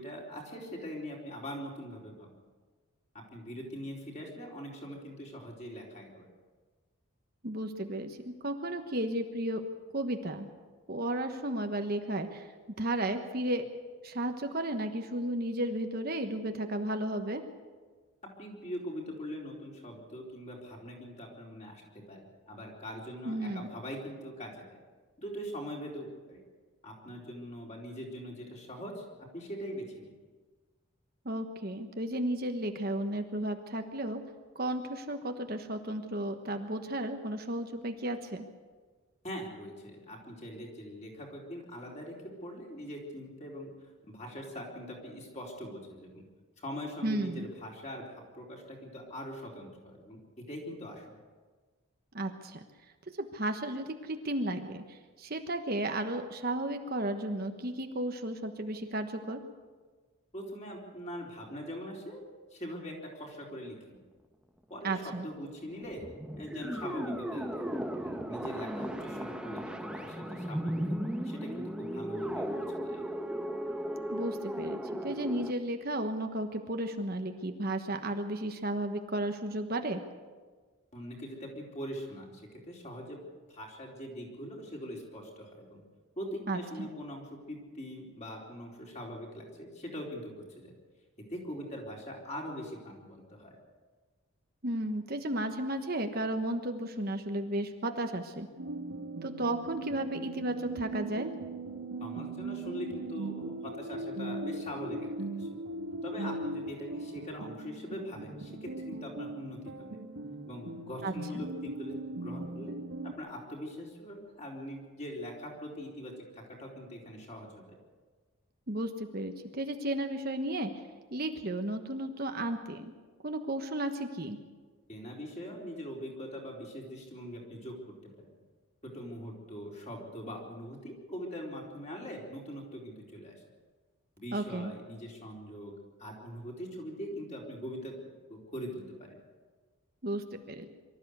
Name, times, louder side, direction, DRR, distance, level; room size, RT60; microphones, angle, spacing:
voice 1, 0.0-2.3 3.1-6.3 18.4-24.8 25.2-26.4 26.8-29.0 29.3-30.1 39.2-43.7 44.0-46.2 46.6-51.2 60.3-62.2 62.5-64.0 64.7-66.0 66.3-67.6 67.9-73.0 80.9-85.8 86.2-90.7 91.3-93.6 102.0-105.6 106.0-109.9 110.5-112.8 113.0-117.7 124.9-128.4 128.8-133.4 134.2-135.7 136.0-137.9 138.3-139.2, equal, 30° left, -2 dB, 4.2 m, -42 dB
voice 2, 7.4-9.6 9.9-10.5 10.9-12.5 12.8-13.6 14.0-17.4 23.2-23.7 31.2-34.2 34.5-38.5 47.0-47.5 52.1-52.6 53.3-59.4 64.8-65.3 74.1-80.0 86.5-86.9 94.6-98.5 99.2-101.3 111.0-111.1 118.7-120.7 121.1-122.9 123.2-124.4 134.3-134.7 140.0-140.7, right 1 dB, 45° right, 5 dB, 1.2 m, -34 dB
sound 1, 65.9-75.5, equal, 5° right, 0.9 m, -36 dB
sound 2, 98.6-113.1, right 2 dB, 85° right, 1.7 m, -39 dB
24.0 x 13.5 x 8.2 m, 1.4 s
head